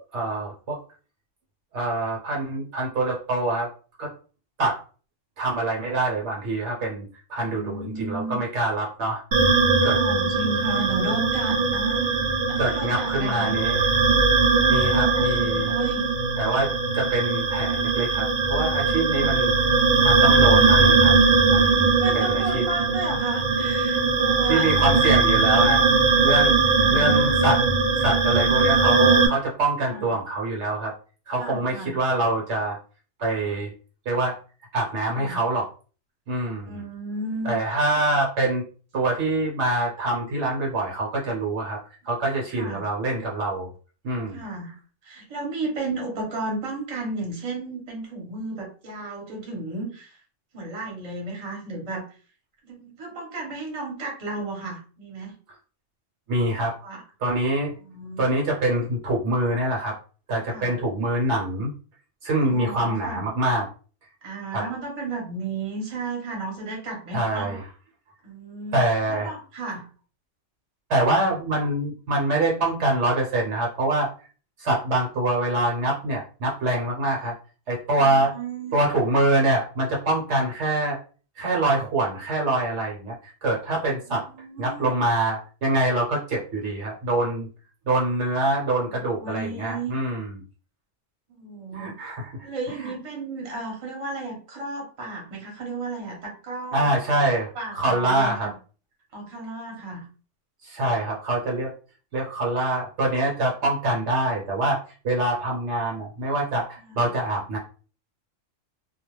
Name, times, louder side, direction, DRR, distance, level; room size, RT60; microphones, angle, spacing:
voice 1, 0.1-0.8 1.7-3.7 4.0-4.1 4.6-4.8 5.4-9.2 9.8-10.0 12.6-13.8 14.7-15.8 16.4-19.5 20.0-21.1 21.5-22.6 24.5-25.9 26.2-26.5 26.9-27.6 28.0-30.9 31.3-32.8 33.2-33.7 34.1-34.4 34.7-35.7 36.3-36.8 37.4-38.6 38.9-41.8 42.0-43.7 44.0-44.4 56.3-56.8 57.2-57.7 58.2-60.0 60.3-61.7 62.2-63.7 64.5-64.6 67.1-67.6 68.7-69.3 70.9-74.1 74.6-77.3 77.7-78.3 78.7-81.0 81.4-84.2 84.6-87.5 87.9-90.3 91.7-92.5 92.8-92.9 96.7-98.5 100.6-101.7 102.1-104.8 105.0-107.6, right 2 dB, 65° right, -2 dB, 1.0 m, -25 dB
voice 2, 7.4-8.4 9.8-12.1 12.5-13.6 14.6-16.1 20.0-20.4 21.8-24.7 26.5-27.1 29.8-30.1 31.4-31.9 35.1-35.4 36.7-37.6 37.9-38.0 42.5-42.9 44.1-50.2 50.5-52.1 52.6-55.3 56.6-57.0 57.8-58.2 60.5-60.7 62.4-63.2 64.2-67.6 68.2-69.9 78.0-78.8 84.1-84.9 88.8-89.9 91.3-91.9 92.4-98.5 99.1-100.1 106.9-107.1, right 2 dB, 35° right, -1 dB, 0.8 m, -34 dB
sound 1, 9.3-29.3, right 4 dB, 85° right, 0.4 m, -20 dB
2.3 x 2.1 x 3.0 m, 0.37 s
omnidirectional pair, 1.3 m